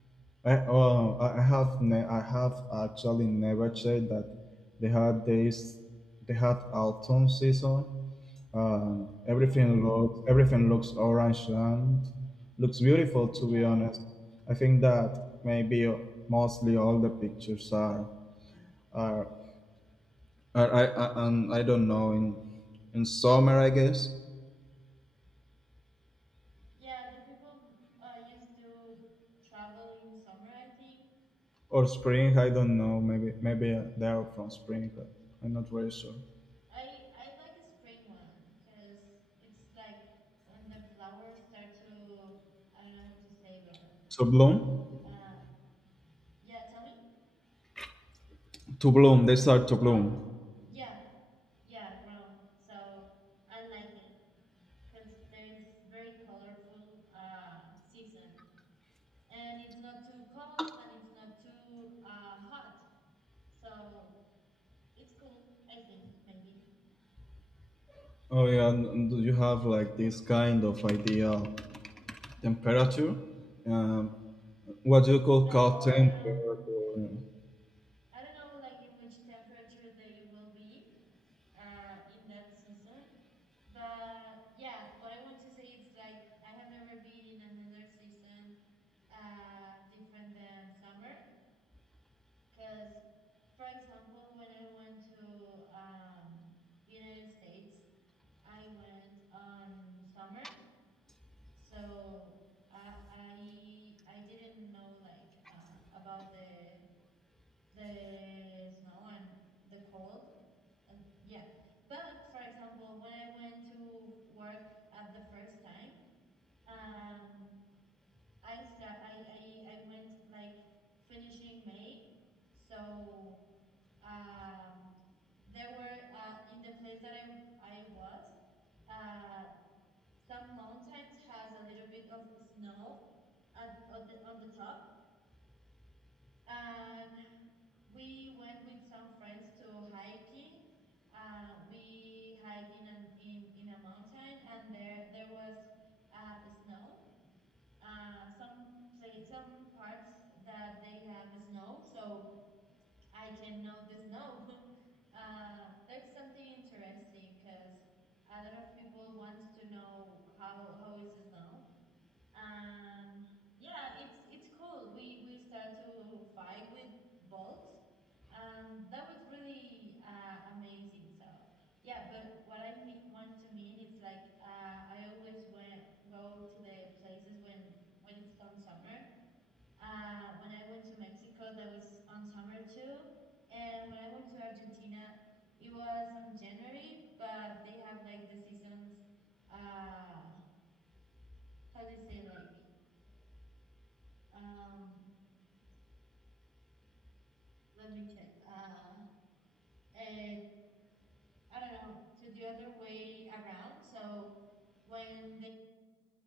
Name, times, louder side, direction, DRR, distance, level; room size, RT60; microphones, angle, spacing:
voice 1, 0.4-4.3 4.8-5.7 6.3-7.9 8.5-12.1 12.6-13.9 14.5-15.1 15.4-16.0 16.3-18.1 18.9-19.3 20.5-22.4 22.9-24.1 31.7-35.1 35.4-36.2 44.1-44.6 47.8-47.9 48.7-50.1 60.6-60.7 68.3-71.8 72.1-73.2 73.6-74.1 74.7-77.2, equal, 5° left, 9 dB, 0.5 m, -26 dB
voice 2, 9.4-9.7 13.4-13.9 26.7-29.0 29.4-31.0 36.7-39.0 39.4-40.0 40.4-42.4 42.7-43.9 45.0-45.4 46.4-47.0 49.8-50.0 50.7-51.0 51.6-53.1 53.5-54.1 54.9-58.4 59.3-62.7 63.6-64.1 64.9-66.6 75.4-76.5 78.1-80.9 81.5-83.1 83.7-88.6 89.1-91.2 92.5-92.9 93.6-96.4 96.9-97.7 98.4-100.6 101.6-102.4 102.7-106.8 107.7-110.3 110.9-114.6 114.9-116.0 116.6-117.6 118.4-120.5 121.1-122.0 122.5-123.4 124.0-124.9 125.5-128.3 128.9-129.5 130.3-133.0 133.5-134.8 136.5-137.4 137.8-140.6 141.1-145.6 146.1-147.0 147.8-148.7 148.9-152.3 153.1-154.6 155.1-157.7 158.3-161.6 162.3-166.9 167.2-167.8 168.3-179.1 179.8-183.0 183.5-185.2 185.6-188.9 189.5-190.4 191.7-192.5 194.3-195.1 197.7-199.0 199.9-200.4 201.5-204.3 204.8-205.5, right 2 dB, 50° right, 0 dB, 5.0 m, -51 dB
26.5 x 11.5 x 2.6 m, 1.5 s
hypercardioid pair, 60°, 13 cm